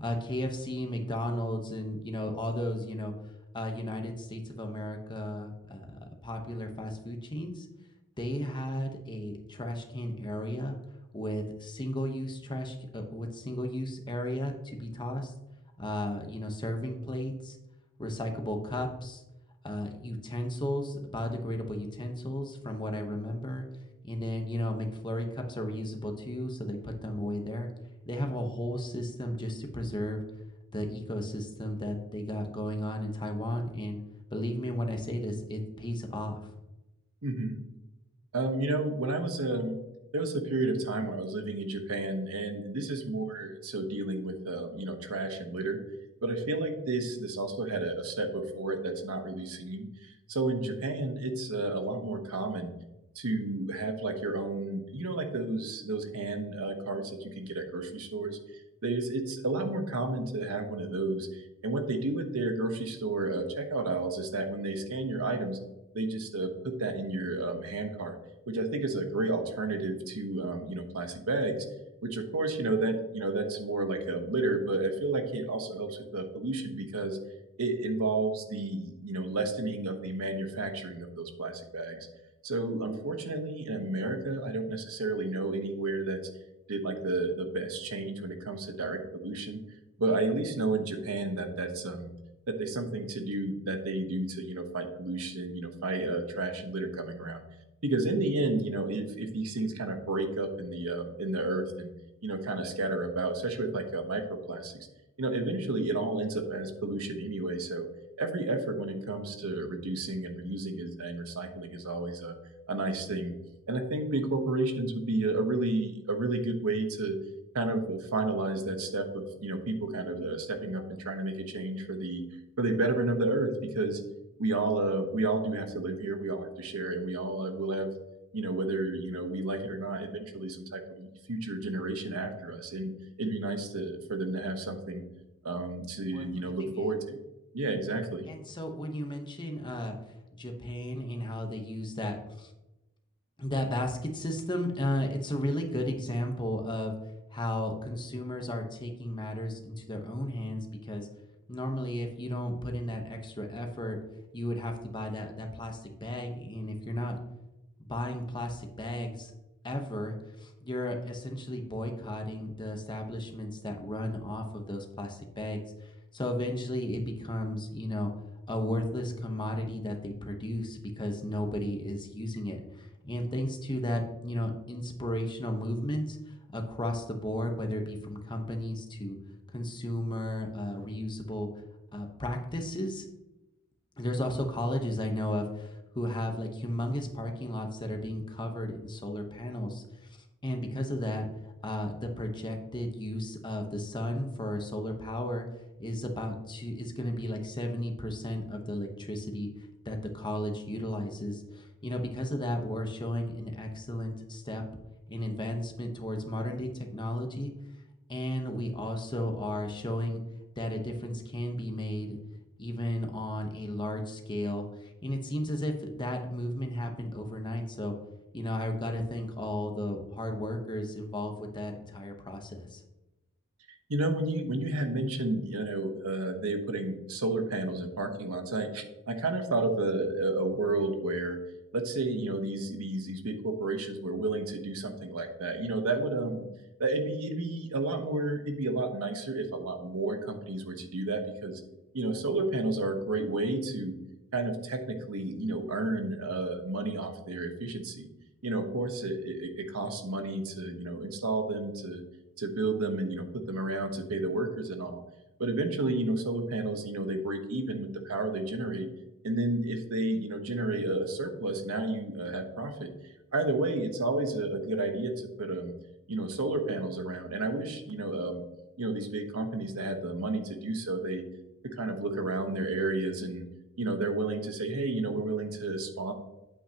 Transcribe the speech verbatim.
uh, K F C, McDonald's, and you know all those you know uh, United States of America uh, popular fast food chains. They had a trash can area with single use trash uh, with single use area to be tossed. Uh, you know, serving plates, recyclable cups, uh, utensils, biodegradable utensils, from what I remember. And then, you know, McFlurry cups are reusable too, so they put them away there. They have a whole system just to preserve the ecosystem that they got going on in Taiwan. And believe me when I say this, it pays off. Mhm. Um, you know, when I was um, there was a period of time when I was living in Japan, and this is more so dealing with uh, you know trash and litter. But I feel like this this also had a, a step before it that's not really seen. So in Japan, it's uh, a lot more common to have like your own, you know, like those those hand uh, carts that you can get at grocery stores. There's it's a lot more common to have one of those. And what they do with their grocery store uh, checkout aisles is that when they scan your items, they just uh, put that in your um, hand cart, which I think is a great alternative to um, you know plastic bags. Which of course you know that you know that's more like a litter, but I feel like it also helps with the pollution because it involves the you know lessening of the manufacturing of those plastic bags. So unfortunately, in America, I don't necessarily know anywhere that's did like the the best change when it comes to direct pollution. But I at least know in Japan that that's um that there's something to do that they do to you know fight pollution, you know fight uh, trash and litter coming around. Because in the end, you know, if, if these things kind of break up in the uh, in the earth and you know kind of scatter about, especially with like uh, microplastics, you know, eventually it all ends up as pollution anyway. So every effort when it comes to reducing and reusing is, and recycling is always a, a nice thing. And I think big corporations would be a, a really a really good way to kind of finalize that step of you know people kind of uh, stepping up and trying to make a change for the for the betterment of the earth because we all uh, we all do have to live here, we all have to share, and we all uh, will have you know whether you know we like it or not eventually some type of future generation after us, and it'd be nice to for them to have something um, to Worth you know look living in. forward to. Yeah, exactly. And so when you mention uh, Japan and how they use that that basket system, uh, it's a really good example of how consumers are taking matters into their own hands because normally if you don't put in that extra effort, you would have to buy that, that plastic bag. And if you're not buying plastic bags ever, you're essentially boycotting the establishments that run off of those plastic bags. So eventually it becomes, you know, a worthless commodity that they produce because nobody is using it. And thanks to that, you know, inspirational movement across the board, whether it be from companies to consumer uh, reusable uh, practices, there's also colleges I know of who have like humongous parking lots that are being covered in solar panels. And because of that, uh, the projected use of the sun for solar power is about to, it's going to be like seventy percent of the electricity that the college utilizes. You know, because of that, we're showing an excellent step in advancement towards modern day technology. And we also are showing that a difference can be made even on a large scale. And it seems as if that movement happened overnight. So, you know, I've got to thank all the hard workers involved with that entire process. You know, when you when you had mentioned, you know, uh, they're putting solar panels in parking lots, I I kind of thought of a, a a world where, let's say, you know, these these these big corporations were willing to do something like that. You know, that would um that it'd be it'd be a lot more it'd be a lot nicer if a lot more companies were to do that because you know solar panels are a great way to kind of technically you know earn uh, money off their efficiency. You know, of course, it, it, it costs money to you know install them to to build them and you know put them around to pay the workers and all. But eventually, you know, solar panels, you know, they break even with the power they generate, and then if they you know generate a surplus, now you uh, have profit. Either way, it's always a, a good idea to put um you know solar panels around. And I wish you know um you know these big companies that had the money to do so, they could kind of look around their areas and you know they're willing to say, hey, you know, we're willing to spawn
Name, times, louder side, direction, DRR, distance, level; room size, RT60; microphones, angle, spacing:
voice 1, 0.0-3.1 3.5-7.7 8.2-10.8 11.1-15.3 15.8-17.6 18.0-19.2 19.6-23.7 24.0-27.7 28.0-30.2 30.7-34.0 34.3-36.4 136.1-136.9 138.3-140.0 140.4-142.5 143.4-146.9 147.3-151.1 151.5-154.0 154.3-157.2 157.9-159.3 159.6-168.1 168.5-179.2 179.5-181.6 181.9-183.0 184.0-190.1 190.4-195.5 195.8-199.5 199.8-204.6 205.1-207.5 208.1-210.2 210.6-212.2 212.6-218.0 218.3-222.8, left 1 dB, 20° left, 4 dB, 1.0 m, -34 dB
voice 2, 37.2-37.6 38.3-39.8 40.1-45.8 46.2-52.7 53.1-58.4 58.8-65.6 65.9-68.2 68.5-71.7 72.0-77.2 77.6-82.1 82.4-86.2 86.7-89.6 90.0-92.1 92.6-97.4 97.8-101.9 102.2-104.8 105.2-107.9 108.2-112.4 112.7-113.3 113.7-117.1 117.5-122.2 122.6-124.0 124.4-127.9 128.3-135.0 135.4-137.2 137.5-138.2 223.9-231.4 231.7-236.5 236.8-241.6 241.9-244.0 244.3-248.1 248.4-252.0 252.4-255.0 255.4-258.9 259.2-262.9 263.3-265.7 266.1-268.4 268.8-271.2 271.7-273.4 273.8-276.1, right 2 dB, 90° right, 6 dB, 1.1 m, -31 dB
8.7 x 8.0 x 2.9 m, 0.94 s
head